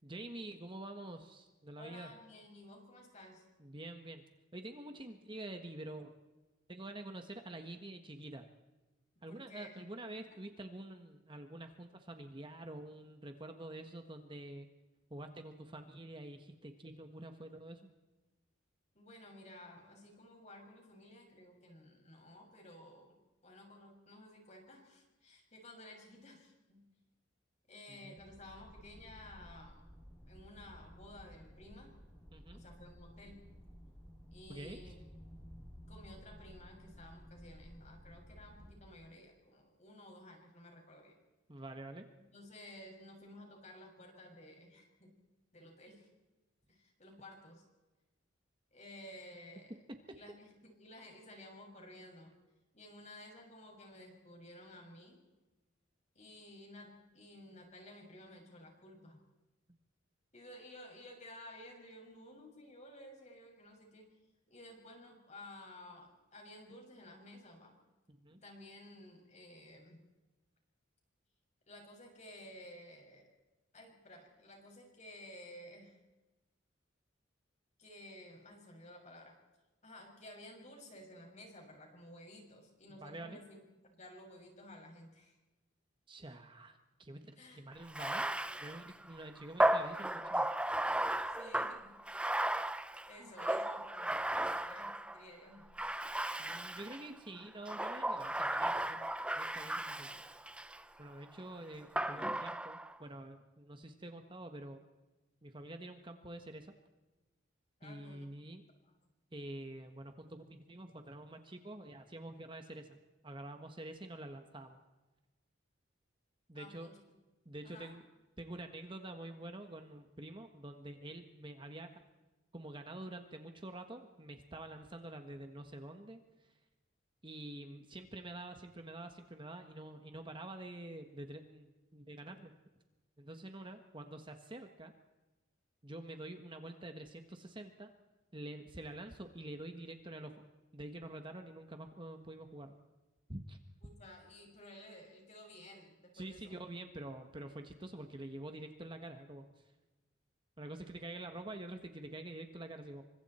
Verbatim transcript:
Jamie, ¿cómo vamos de la Hola, vida? bien, ¿y vos cómo estás? Bien, bien. Hoy tengo mucha intriga de ti, pero tengo ganas de conocer a la Jamie de chiquita. ¿Alguna, ¿Por a- qué? ¿alguna vez tuviste algún, alguna junta familiar o un recuerdo de esos donde jugaste con tu familia y dijiste qué locura fue todo eso? Bueno, mira, así como jugar con mi familia, creo que no, pero bueno, cuando, no sé si cuenta, que cuando era chiquita, eh, cuando Ujú, estábamos pequeña, en una boda de mi prima, o sea, fue ujú. en un hotel, ¿Ok? y con mi otra prima, que estábamos casi de la misma edad, creo que era un poquito mayor ella, como uno o dos años, no me recuerdo bien. Vale, vale. Entonces nos fuimos a tocar las puertas de, del hotel, de los cuartos. eh, y, la, y, la- y salíamos corriendo. Y en una de esas como que me descubrieron a mí y, Na- y Natalia, mi prima, me echó la culpa. Y yo, y yo, y yo quedaba viendo y yo, no, no fui yo, le decía yo que no sé qué. Y después no, ah, habían dulces en las mesas, va. Ujú. También, eh, la cosa es que, ay, espérame, la cosa es que que, ay, se olvidó la palabra. Ajá, que habían dulces en las mesas, ¿verdad? Como huevitos. Y Vale, nosotros le fuimos vale. a dar los huevitos a la gente. Ya, qué, qué malvada. Yo no he hecho como esta vez cuando chico. Sí, eso, eso fue como la historia más triste. Mm, Yo creo que sí, no, yo no tengo tantas anécdotas de esta índole, sí. Bueno, de hecho, eh, jugué en un campo. Bueno, no sé si te he contado, pero mi familia tiene un campo de cereza. Ajá. Y, eh, bueno, junto con mis primos, cuando éramos más chicos, eh, hacíamos guerra de cereza. Agarrábamos cereza y nos la lanzábamos. De Ah, hecho, pucha. de hecho ten- Ajá. tengo una anécdota muy buena con un primo donde él me había como ganado durante mucho rato, me estaba lanzándolas desde no sé dónde. Y siempre me daba, siempre me daba, siempre me daba y no, y no paraba de, de, tre- de ganarme. Entonces en una, cuando se acerca, yo me doy una vuelta de trescientos sesenta, le- se la lanzo y le doy directo en el ojo. De ahí que nos retaron y nunca más eh, pudimos jugar. Pucha, y, pero él, él quedó bien después Sí, de sí quedó eso. bien, pero, pero fue chistoso porque le llegó directo en la cara. Como, una cosa es que te caiga en la ropa y otra es que te caiga directo en la cara. Así como,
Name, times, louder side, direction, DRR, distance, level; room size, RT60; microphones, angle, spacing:
voice 1, 0.0-2.1 3.6-4.2 4.5-6.1 6.7-8.5 9.2-14.7 15.1-17.9 27.9-28.2 32.3-32.6 34.5-34.9 41.5-42.1 49.9-50.0 68.1-68.4 83.0-83.4 86.1-90.5 93.2-93.3 96.4-99.1 99.3-100.1 101.0-104.8 105.4-106.7 107.8-108.6 109.3-113.0 113.2-114.8 116.5-116.9 117.4-118.0 118.4-121.9 122.5-126.5 127.2-132.5 133.2-134.9 135.8-137.9 138.3-140.4 140.7-142.7 143.3-143.6 146.1-149.5 150.6-153.0, right 1 dB, 25° right, 6 dB, 1.4 m, -47 dB
voice 2, 1.8-3.4 9.3-9.8 18.9-23.2 23.4-26.8 27.7-29.8 30.3-31.9 32.5-33.4 34.3-34.9 35.9-41.2 42.3-45.1 45.5-46.1 46.7-47.6 48.7-49.8 50.2-52.4 52.7-55.2 56.1-59.2 60.3-64.1 64.5-67.7 68.3-70.0 71.7-73.3 73.7-76.0 77.8-79.3 79.8-83.6 84.0-85.4 87.4-87.6 91.3-92.0 93.1-95.6 107.8-108.3 108.8-108.9 116.5-117.0 117.6-118.0 143.8-146.5, left 1 dB, 35° left, 2 dB, 6.3 m, -54 dB
sound 1, 28.2-39.1, equal, 15° left, 6.4 m, -55 dB
Bathtub (filling or washing), 87.8-95.2 95.8-97.1 97.6-100.8 102.0-102.9, right 1 dB, 5° right, 0.6 m, -35 dB
29.0 x 25.0 x 4.4 m, 1.1 s
head